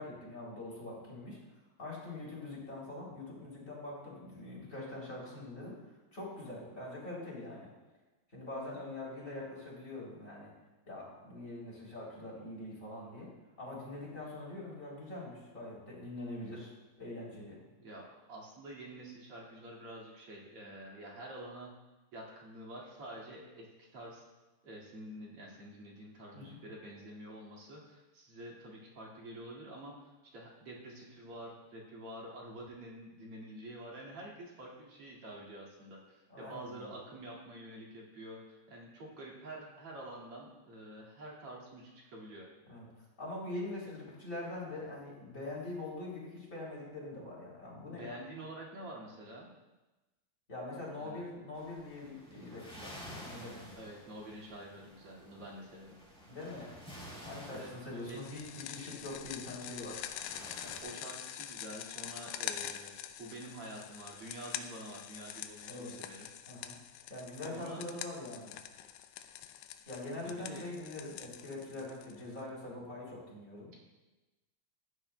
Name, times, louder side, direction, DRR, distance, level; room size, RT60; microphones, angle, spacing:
voice 1, 0.0-1.4 1.8-5.8 6.1-7.7 8.3-10.5 10.9-13.3 13.6-16.7 17.0-17.6 26.3-26.6 36.3-36.9 42.7-42.9 43.2-48.2 50.5-53.8 56.3-56.7 57.2-60.0 60.3-60.7 65.7-65.9 66.5-66.8 67.1-68.5 69.9-73.7, left 2 dB, 20° left, -5 dB, 2.8 m, -43 dB
voice 2, 17.8-21.7 22.1-24.3 24.6-42.5 47.9-49.5 51.0-51.2 53.8-56.0 57.5-58.2 60.8-66.3 67.5-67.8 70.2-70.7, right 1 dB, 45° right, -4 dB, 2.3 m, -48 dB
sound 1, 51.5-60.8, equal, ahead, 2.1 m, -52 dB
sound 2, 58.1-72.4, left 11 dB, 85° left, 2.7 m, -45 dB
15.5 x 12.0 x 2.2 m, 1.1 s
omnidirectional pair, 4.9 m